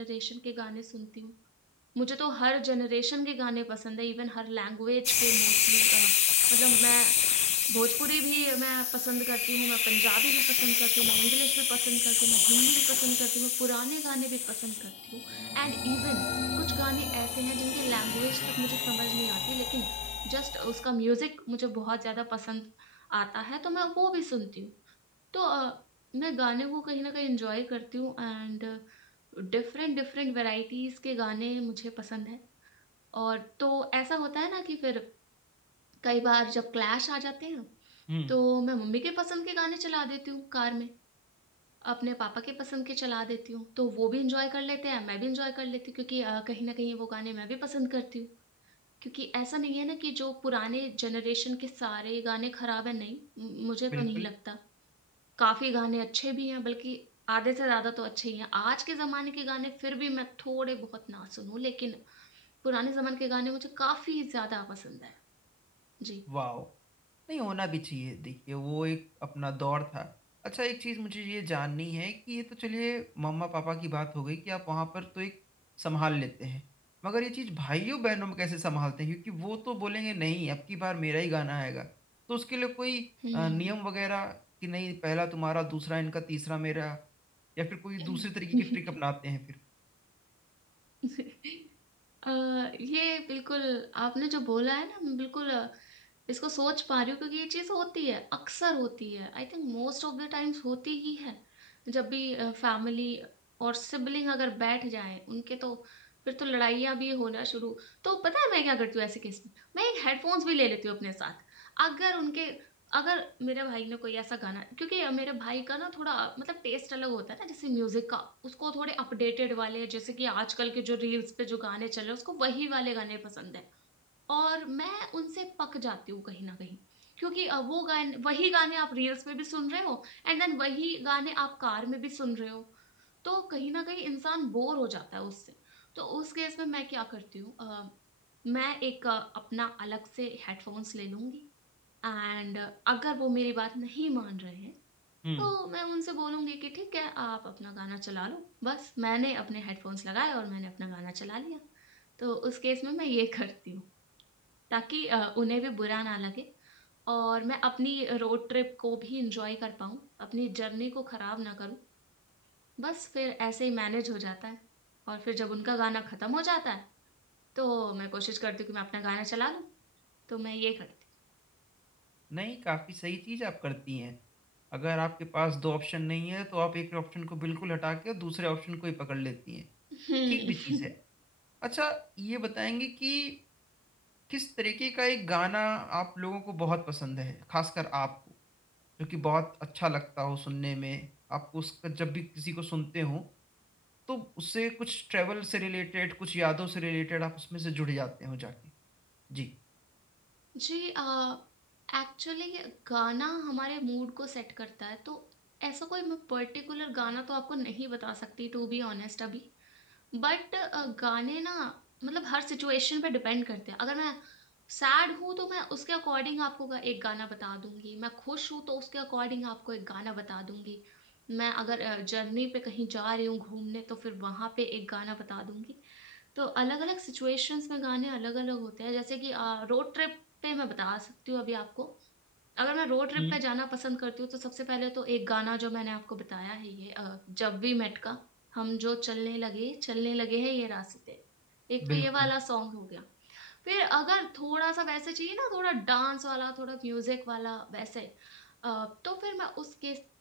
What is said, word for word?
Generation के गाने सुनती हूँ। मुझे तो हर जनरेशन के गाने पसंद है, इवन हर लैंग्वेज के मोस्टली। मतलब मैं भोजपुरी भी मैं पसंद करती हूँ, मैं पंजाबी भी पसंद करती हूँ, मैं इंग्लिश भी पसंद करती हूँ, मैं हिंदी भी पसंद करती हूँ, मैं पुराने गाने भी पसंद करती हूँ। एंड इवन कुछ गाने ऐसे हैं जिनकी लैंग्वेज तक मुझे समझ नहीं आती, लेकिन जस्ट उसका म्यूज़िक मुझे बहुत ज़्यादा पसंद आता है, तो मैं वो भी सुनती हूँ। तो अ, मैं गाने को कहीं न कहीं एन्जॉय करती हूँ एंड डिफरेंट डिफरेंट वैराइटीज़ के गाने मुझे पसंद हैं। और तो ऐसा होता है ना कि फिर कई बार जब क्लैश आ जाते हैं, हुँ। तो मैं मम्मी के पसंद के गाने चला देती हूँ कार में, अपने पापा के पसंद के चला देती हूँ, तो वो भी एन्जॉय कर लेते हैं, मैं भी एन्जॉय कर लेती हूँ, क्योंकि अ, कहीं न कहीं वो गाने मैं भी पसंद करती हूँ। क्योंकि ऐसा नहीं है ना कि जो पुराने जनरेशन के सारे गाने खराब हैं, नहीं, म मुझे तो नहीं बिल्कुल। लगता। काफ़ी गाने अच्छे भी हैं, बल्कि आधे से ज़्यादा तो अच्छे ही हैं। आज के ज़माने के गाने फिर भी मैं थोड़े बहुत ना सुनूँ, लेकिन पुराने ज़माने के गाने मुझे काफ़ी ज़्यादा पसंद हैं। जी। वॉव! नहीं होना भी चाहिए देखिए वो एक अपना दौर था। अच्छा एक चीज़ मुझे ये जाननी है कि ये तो चलिए मम्मा-पापा की बात हो गई कि आप वहाँ पर तो एक सँभाल लेते हैं। मगर ये चीज़ भाइयों-बहनों में कैसे सँभालते हैं? क्योंकि वो तो बोलेंगे नहीं अब की बार मेरा ही गाना आएगा। तो उसके लिए कोई अ, हुँ। नियम वग़ैरह कि नहीं पहला तुम्हारा, दूसरा इनका, तीसरा मेरा या फिर कोई दूसरे तरीके की ट्रिक अपनाते हैं फिर? अ, ये बिल्कुल आपने जो बोला है ना, मैं बिल्कुल अ, इसको सोच पा रही हूँ, क्योंकि ये चीज़ होती है, अक्सर होती है। I think most of the times होती ही है। जब भी अ, फैमिली और सिबलिंग अगर बैठ जाएँ उनके, तो फिर तो लड़ाइयाँ भी होना शुरू। तो पता है मैं क्या करती हूँ ऐसे केस में? मैं एक हेडफ़ोन्स भी ले लेती हूँ अपने साथ। अगर उनके अगर मेरे भाई ने कोई ऐसा गाना, क्योंकि अ, मेरे भाई का ना थोड़ा मतलब टेस्ट अलग होता है ना, जैसे म्यूज़िक का, उसको थोड़े अपडेटेड वाले, जैसे कि आजकल के जो रील्स पे जो गाने चल रहे हैं, उसको वही वाले गाने पसंद हैं। और मैं उनसे पक जाती हूँ कहीं न कहीं, क्योंकि अ, वो गाने, वही गाने आप रील्स में भी सुन रहे हो एंड देन वही गाने आप कार में भी सुन रहे हो, तो कहीं न कहीं इंसान बोर हो जाता है उससे। तो उस केस में मैं क्या करती हूँ, अ, मैं एक अ, अपना अलग से हेडफ़ोन्स ले लूँगी एंड अगर वो मेरी बात नहीं मान रहे हैं, हुँ। तो मैं उनसे बोलूँगी कि ठीक है, आप अपना गाना चला लो। बस मैंने अपने हेडफ़ोन्स लगाए और मैंने अपना गाना चला लिया। तो उस केस में मैं ये करती हूँ, ताकि अ, उन्हें भी बुरा ना लगे और मैं अपनी रोड ट्रिप को भी एन्जॉय कर पाऊँ, अपनी जर्नी को ख़राब ना करूँ। बस फिर ऐसे ही मैनेज हो जाता है और फिर जब उनका गाना ख़त्म हो जाता है, तो मैं कोशिश करती हूँ कि मैं अपना गाना चला लूँ। तो मैं ये करती नहीं, काफ़ी सही चीज़ आप करती हैं। अगर आपके पास दो ऑप्शन नहीं है, तो आप एक ऑप्शन को बिल्कुल हटा के दूसरे ऑप्शन को ही पकड़ लेती हैं। ठीक भी चीज़ है। हूँ। अच्छा, ये बताएँगे कि किस तरीके का एक गाना आप लोगों को बहुत पसंद है, ख़ासकर आपको, जो कि बहुत अच्छा लगता हो सुनने में? आपको उसका जब भी किसी को सुनते हो, तो उससे कुछ ट्रैवल से रिलेटेड, कुछ यादों से रिलेटेड आप उसमें से जुड़ जाते हो जाके? जी। जी, एक्चुअली गाना हमारे मूड को सेट करता है, तो ऐसा कोई मैं पर्टिकुलर गाना तो आपको नहीं बता सकती, टू बी ऑनेस्ट अभी। बट गाने ना, मतलब हर सिचुएशन पे डिपेंड करते हैं। अगर मैं सैड हूँ तो मैं उसके अकॉर्डिंग आपको गा- एक गाना बता दूंगी, मैं खुश हूँ तो उसके अकॉर्डिंग आपको एक गाना बता दूंगी, मैं अगर जर्नी पे कहीं जा रही हूँ घूमने, तो फिर वहाँ पे एक गाना बता दूंगी। तो अलग-अलग सिचुएशंस में गाने अलग-अलग होते हैं। जैसे कि अ, रोड ट्रिप पे मैं बता सकती हूँ अभी आपको। अगर मैं रोड ट्रिप हुँ। पे जाना पसंद करती हूँ, तो सबसे पहले तो एक गाना जो मैंने आपको बताया है, ये अ, जब वी मेट का, हम जो चलने लगे, चलने लगे हैं ये रास्ते। एक तो ये बिल्कुल। वाला सॉन्ग हो गया। फिर अगर थोड़ा-सा वैसे चाहिए ना, थोड़ा डांस वाला, थोड़ा म्यूज़िक वाला वैसे, अ, तो फिर मैं उस केस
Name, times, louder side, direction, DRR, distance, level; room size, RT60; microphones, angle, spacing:
voice 1, 0.0-1.3 1.9-16.2 16.6-19.9 20.2-24.7 25.3-25.8 26.1-29.1 29.3-32.4 33.1-35.0 36.0-37.6 38.3-40.9 41.8-48.3 49.0-54.6 55.4-57.0 57.3-62.3 62.6-65.1 66.0-66.2 83.2-83.7 88.0-88.8 91.0-91.7 92.2-96.0 96.3-98.2 98.5-103.3 103.6-109.4 109.7-112.5 112.9-123.6 124.3-126.8 127.2-132.6 133.2-135.4 135.7-137.9 138.4-139.2 139.5-141.4 142.0-144.7 145.4-151.6 152.2-153.8 154.7-156.7 157.1-161.8 162.8-164.6 165.1-166.8 167.6-169.6 170.3-170.9 179.9-180.8 200.5-201.4 201.9-205.2 205.6-209.4 210.1-211.7 212.0-214.4 214.7-220.8 221.3-230.1 230.4-231.9 232.6-238.2 238.5-241.2 241.7-243.0 243.3-250.0, right 3 dB, 60° right, 7 dB, 1.5 m, -33 dB
sound 1, 5.0-20.8, left 10 dB, 30° left, 0.5 m, -27 dB
voice 2, 53.9-54.3 66.3-66.6 67.3-70.1 70.4-75.3 75.8-76.6 77.0-81.9 82.3-83.0 83.3-84.3 84.6-87.0 87.6-89.4 145.2-145.5 172.3-174.1 174.7-179.6 180.3-180.9 181.6-183.3 184.3-188.1 189.1-193.2 194.1-198.5 199.3-199.5 233.2-233.4 241.8-242.3, right 1 dB, 5° right, 6 dB, 1.3 m, -34 dB
12.0 x 10.5 x 2.8 m, 0.31 s
head